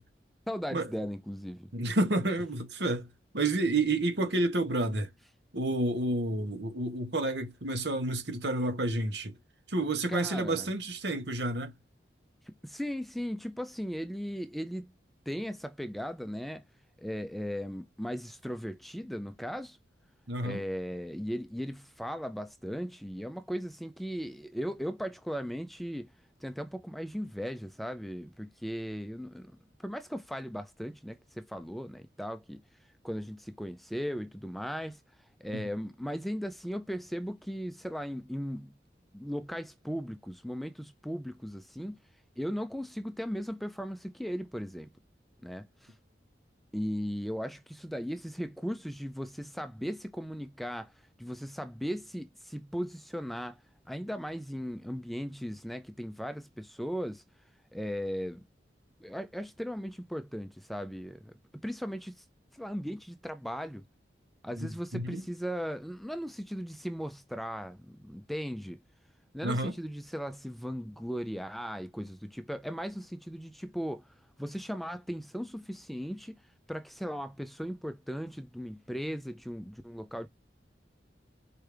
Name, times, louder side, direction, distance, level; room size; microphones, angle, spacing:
voice 1, 0.5-1.7 10.1-10.7 12.5-14.9 15.3-16.6 17.0-19.8 20.4-26.1 26.4-32.6 33.0-35.0 35.4-38.7 39.1-42.0 42.4-44.9 45.4-45.9 46.7-53.6 53.9-57.2 57.7-58.4 59.0-62.2 62.5-63.8 64.4-68.8 69.3-76.4 76.7-80.3, equal, ahead, 0.4 m, -37 dB
voice 2, 1.7-3.1 3.3-5.1 5.5-9.3 9.7-11.7 20.3-20.6 35.5-35.6 64.6-65.2 69.4-69.7, right 2 dB, 70° right, 1.3 m, -30 dB
4.5 x 3.3 x 3.3 m
head